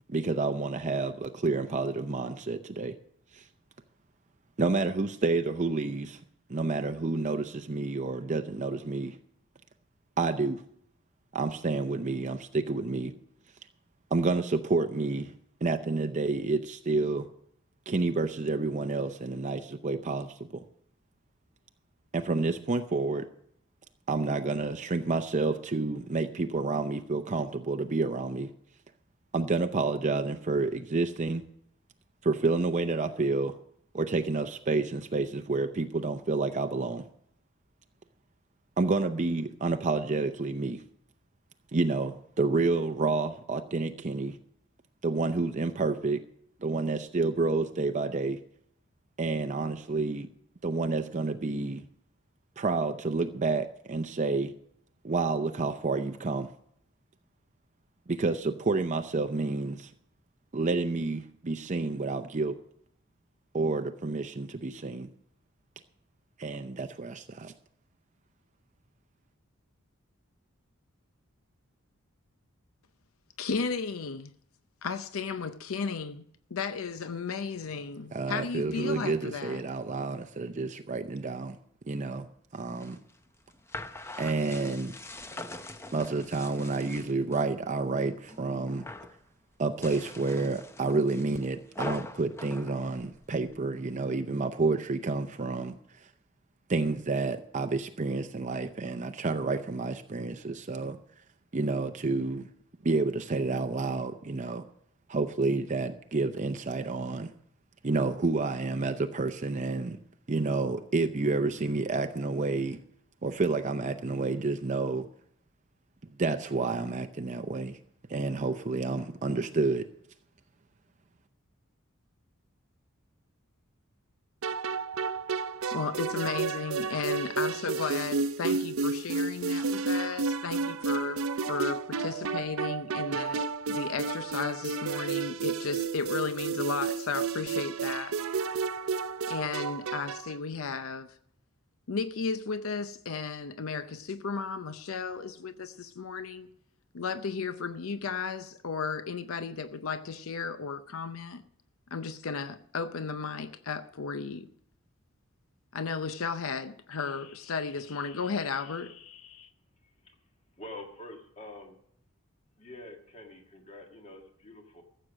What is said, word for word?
because I want to have a clear and positive mindset today. No matter who stays or who leaves, no matter who notices me or doesn't notice me, I do. I'm staying with me. I'm sticking with me. I'm going to support me. And at the end of the day, it's still Kenny versus everyone else in the nicest way possible. And from this point forward, I'm not going to shrink myself to make people around me feel comfortable to be around me. I'm done apologizing for existing, for feeling the way that I feel, or taking up space in spaces where people don't feel like I belong. I'm going to be unapologetically me. You know, the real, raw, authentic Kenny, the one who's imperfect, the one that still grows day by day, and honestly, the one that's going to be proud to look back and say, wow, look how far you've come. Because supporting myself means letting me be seen without guilt or the permission to be seen. And that's where I stop. Kenny, I stand with Kenny. That is amazing. Uh, How do you feel really after good to that? Say it out loud instead of just writing it down, you know. Um, and most of the time when I usually write, I write from a place where I really mean it. I don't put things on paper, you know. Even my poetry comes from things that I've experienced in life, and I try to write from my experiences. So, you know, to be able to say it out loud, you know, hopefully that gives insight on, you know, who I am as a person. And, you know, if you ever see me acting a way or feel like I'm acting a way, just know that's why I'm acting that way. And hopefully I'm understood. Well, it's amazing, and I'm so glad. Thank you for sharing that with us. Thank you for, for participating in the, the exercise this morning. It just, it really means a lot, so I appreciate that. And I see we have Nikki is with us, and America's Supermom, Michelle, is with us this morning. Love to hear from you guys or anybody that would like to share or comment. I'm just going to open the mic up for you. I know Lachelle had her study this morning. Go ahead, Albert. Well, first, um, yeah, Kenny, congrats. You know, it's beautiful.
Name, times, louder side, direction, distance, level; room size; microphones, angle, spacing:
voice 1, 0.1-3.0 3.3-3.4 4.6-6.2 6.5-9.2 10.2-10.6 11.3-13.1 14.1-15.3 15.6-17.3 17.9-20.6 22.1-23.3 24.1-28.5 29.3-31.4 32.2-33.5 33.9-37.1 38.8-40.8 41.7-44.4 45.0-46.2 46.6-48.4 49.2-50.3 50.6-51.8 52.6-54.5 55.0-56.5 58.1-59.9 60.5-62.6 63.5-65.1 66.4-67.5 78.1-81.6 81.9-83.0 84.2-84.9 85.9-88.9 89.6-95.8 96.7-101.0 101.5-102.5 102.8-104.6 105.1-107.3 107.8-110.0 110.3-112.8 113.2-115.1 116.2-117.8 118.1-119.9, right 3 dB, 35° right, 0.6 m, -29 dB
voice 2, 73.4-74.3 74.8-76.3 76.5-79.6 125.7-138.1 139.3-141.1 141.9-146.5 146.9-151.4 151.9-154.5 155.7-159.5, left 5 dB, 80° left, 0.6 m, -34 dB
sound 1, 82.6-87.5 87.9-88.4 88.7-89.2 89.7-93.6, left 2 dB, 10° left, 0.6 m, -43 dB
sound 2, 124.4-140.4, right 4 dB, 80° right, 0.6 m, -31 dB
voice 3, 159.8-160.2 160.6-161.7 162.6-164.8, left 1 dB, 30° left, 1.7 m, -46 dB
14.5 x 7.9 x 6.3 m
head